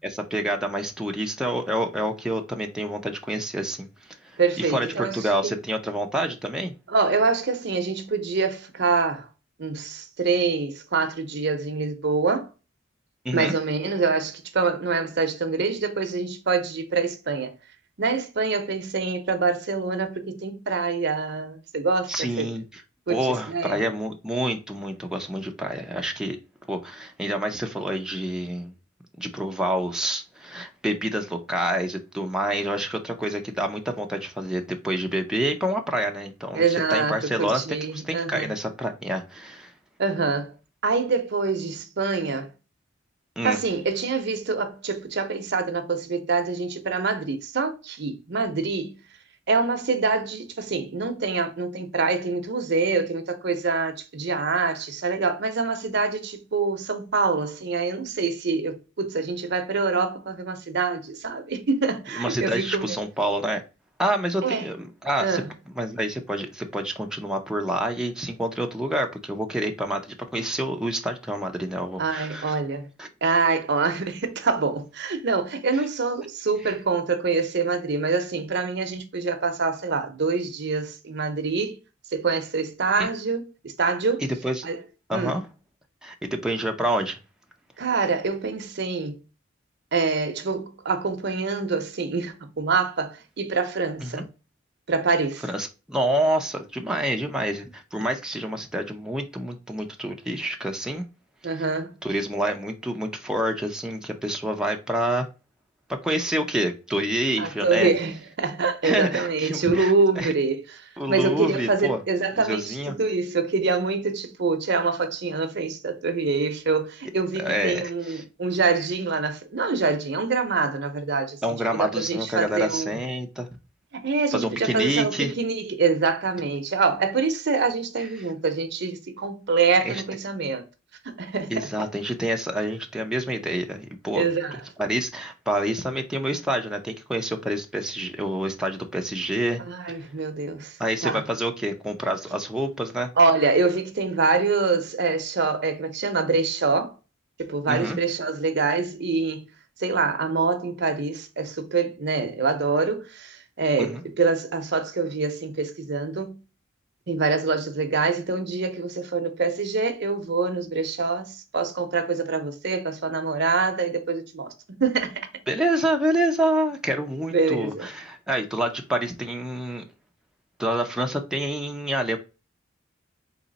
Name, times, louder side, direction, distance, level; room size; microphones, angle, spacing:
voice 1, 0.0-3.9 4.2-6.7 13.2-13.5 22.1-22.8 23.1-26.4 26.7-28.7 29.2-37.6 37.9-39.7 43.4-43.6 62.2-63.6 64.0-65.4 65.8-72.6 73.0-73.1 75.8-75.9 83.0-83.1 84.4-84.7 85.1-85.4 86.0-87.2 94.0-94.2 95.5-101.0 101.5-101.6 102.0-105.3 106.0-107.9 108.8-110.3 111.0-112.0 112.5-112.9 117.4-118.2 121.4-123.5 124.3-125.3 129.8-130.0 131.5-134.3 134.8-139.6 140.8-143.1 147.7-148.0 153.8-154.0 165.5-169.8 170.6-172.2, right 1 dB, 5° right, 0.5 m, -27 dB
voice 2, 4.4-5.3 6.9-9.3 9.6-12.5 13.3-17.5 18.0-22.5 23.1-23.2 23.5-23.8 36.5-38.5 40.0-40.5 40.8-42.5 43.4-49.0 49.5-63.0 64.4-64.7 65.2-65.5 72.0-72.8 73.2-81.8 82.1-84.2 84.6-84.8 85.1-85.4 87.8-89.2 89.9-94.3 94.9-95.4 101.4-101.9 107.4-110.8 111.1-121.4 121.7-123.0 123.9-130.6 131.0-131.7 134.1-134.6 139.7-140.8 141.0-141.2 143.2-146.9 147.4-149.5 149.8-156.4 157.1-165.3 167.3-167.9, right 4 dB, 60° right, 0.7 m, -25 dB
4.0 x 3.0 x 3.9 m
head